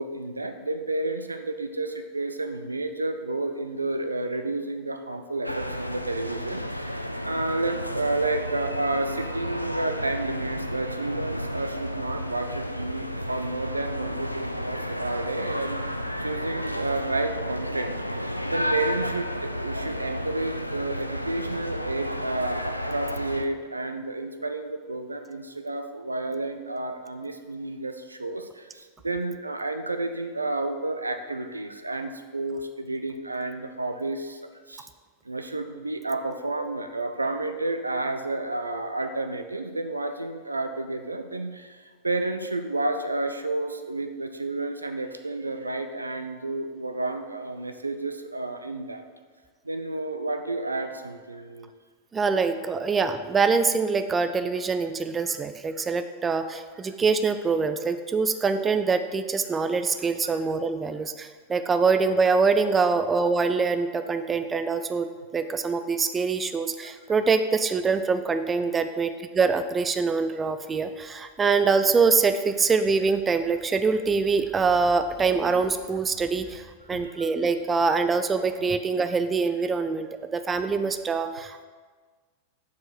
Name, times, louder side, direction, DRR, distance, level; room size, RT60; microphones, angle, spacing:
voice 1, 0.0-15.8 16.2-34.4 34.7-34.9 35.3-49.0 49.6-51.7 77.0-77.3, right 2 dB, 80° right, 7 dB, 0.5 m, -31 dB
sound 1, 5.4-23.4, equal, 90° left, 0.3 m, -32 dB
voice 2, 52.1-65.1 65.3-81.6, right 4 dB, 20° right, 9 dB, 0.4 m, -24 dB
7.2 x 4.5 x 4.6 m, 1.5 s
figure-of-eight pair, 90°, 0 cm